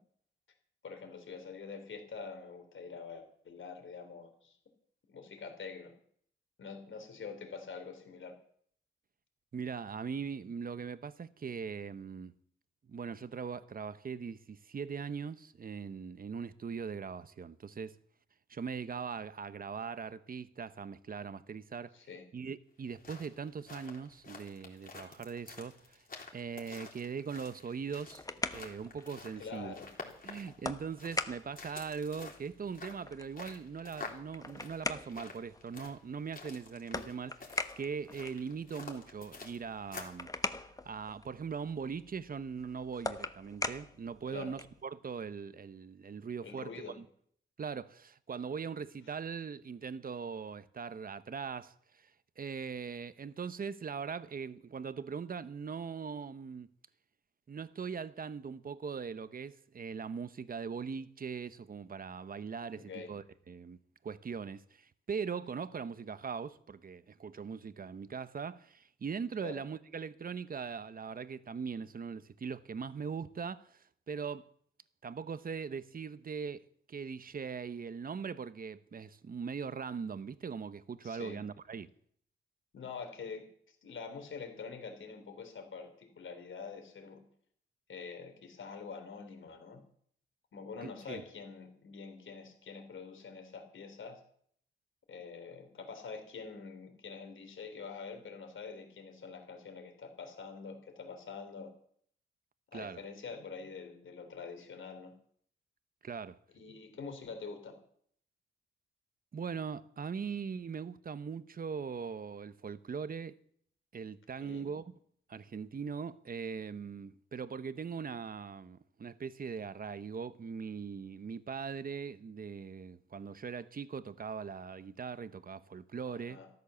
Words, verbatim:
Por ejemplo, si voy a salir de fiesta, me gusta ir a bailar, digamos, música techno. No, no sé si a vos te pasa algo similar. Mira, a mí lo que me pasa es que, mm, bueno, yo traba- trabajé diecisiete años en, en un estudio de grabación. Entonces, yo me dedicaba a, a grabar artistas, a mezclar, a masterizar. Sí, Y, de- y después de tantos años de, de trabajar de eso, eh, quedé con los oídos eh, un poco sensibles. claro. Entonces me pasa algo, que es todo un tema, pero igual no la, no, no la paso mal por esto, no, no me hace necesariamente mal, que eh, limito mucho ir a, a, por ejemplo, a un boliche, yo no no voy directamente, no puedo, no Claro. soporto el, el- el ruido El fuerte. ruido. Cuando, claro, cuando voy a un recital intento estar atrás. Eh, entonces, la verdad, eh, cuando a tu pregunta, no... No estoy al tanto un poco de lo que es eh, la música de boliches o como para bailar ese tipo Ok. de eh, cuestiones, pero conozco la música house porque escucho música en mi casa y dentro de la Claro. música electrónica la verdad que también es uno de los estilos que más me gusta, pero tampoco sé decirte qué D J y el nombre porque es medio random, ¿viste? Como que escucho algo que Sí. anda por ahí. No, es que la música electrónica tiene un poco esa particularidad de ser eh, quizás algo anónima, ¿no? Como que uno no sabe Sí, quién, bien quiénes, quiénes producen esas piezas. Eh, capaz sabes quién, quién es el D J que vas a ver, pero no sabes de quiénes son las canciones que estás pasando, que está pasando, a claro, diferencia de por ahí de, de lo tradicional, ¿no? claro. ¿Y qué música te gusta? Bueno, a mí me gusta mucho el folclore, el Sí, tango argentino, em, pero porque tengo una, una especie de arraigo. Mi, mi padre, de, cuando yo era chico, tocaba la guitarra y tocaba folclore. ajá,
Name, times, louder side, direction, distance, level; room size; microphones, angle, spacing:
voice 1, 0.8-4.6 5.1-5.9 6.6-8.4 21.9-22.3 29.4-29.9 44.3-44.5 46.4-47.0 62.7-63.1 69.4-69.6 81.0-81.4 82.7-87.2 87.9-89.8 90.5-94.2 95.1-101.7 102.7-105.1 106.5-107.8 114.4-114.7 126.1-126.5, left 5 dB, 70° left, 3.7 m, -46 dB
voice 2, 9.5-12.3 12.9-18.0 18.5-21.9 22.3-26.0 26.3-29.7 30.2-47.1 47.6-52.1 52.4-56.7 57.5-74.5 75.0-81.9 90.8-91.2 102.7-103.0 106.0-106.4 109.3-113.4 113.9-114.9 115.3-126.4, right 6 dB, 45° right, 0.9 m, -40 dB
sound 1, 22.8-40.3, left 4 dB, 40° left, 3.7 m, -49 dB
sound 2, 27.8-44.8, left 2 dB, 15° left, 1.1 m, -43 dB
13.5 x 13.0 x 7.1 m
cardioid pair, 90°, 21 cm